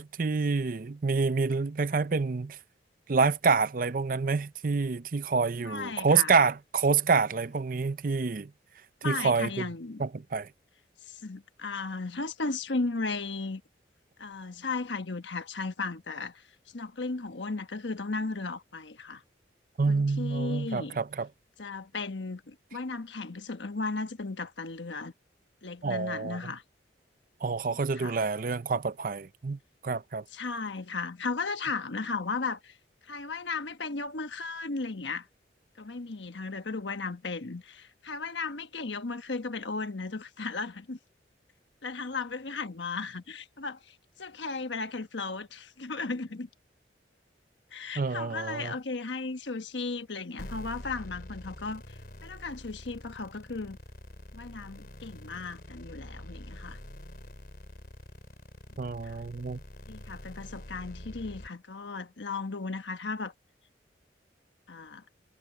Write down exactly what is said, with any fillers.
ที่มีมีคล้ายๆเป็นไลฟ์การ์ดอะไรพวกนั้นไหมที่ที่คอยอยู่ไม่โค้ชค่ะการ์ดโค้ชการ์ดอะไรพวกนี้ที่ที่ไม่คอยดูค่ะอย่างความปลอดภัยสอ่าถ้าเป็นสตริงเรย์เอ่อใช่ค่ะอยู่แถบชายฝั่งแต่ snorkeling ของอ้นนะก็คือต้องนั่งเรือออกไปค่ะอ๋อคนที่ครับครับครับจะเป็นว่ายน้ำแข็งที่สุดอ้นว่าน่าจะเป็นกัปตันเรือเล็กอ๋นั้นๆนะอคะอ๋อเขาก็จะดูแลค่ะเรื่องความปลอดภัยอืมครับครับใช่ค่ะเขาก็จะถามนะคะว่าแบบใครว่ายน้ำไม่เป็นยกมือขึ้นอะไรอย่างเงี้ยก็ไม่มีทางเรือก็ดูว่ายน้ำเป็นใครว่ายน้ำไม่เก่งยกมือขึ้นก็เป็นอ้นนะทุกคนแล้ว แล้วทั้งลำก็คือหันมาก็แบบ it's okay but I can float ก็แบบเอเขาก็เลยโออเคให้ชูชีพอะไรเงี้ยเพราะว่าฝรั่งบางคนเขาก็ไม่ต้องการชูชีพเพราะเขาก็คือว่ายน้ำเก่งมากกันอยู่แล้วอะไรเงี้ยค่ะอ๋อดีค่ะเป็นประสบการณ์ที่ดีค่ะก็ลองดูนะคะถ้าแบบเอ่อ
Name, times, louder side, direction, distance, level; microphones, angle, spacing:
voice 1, 0.0-2.6 3.1-8.5 9.0-9.7 10.0-10.5 19.8-21.3 25.8-26.4 27.4-30.2 48.0-48.7 58.8-59.6, right 4 dB, 50° right, 0.5 m, -27 dB
voice 2, 5.6-6.3 9.0-10.0 11.0-13.6 14.2-19.2 19.9-21.0 21.6-25.1 25.6-26.6 27.9-28.2 30.3-32.8 33.0-35.3 35.8-41.0 41.8-46.5 47.7-53.8 54.3-56.8 59.0-59.2 59.9-63.3 64.7-65.0, left 3 dB, 85° left, 1.3 m, -35 dB
sound 1, 50.4-61.5, left 1 dB, 55° left, 4.3 m, -45 dB
head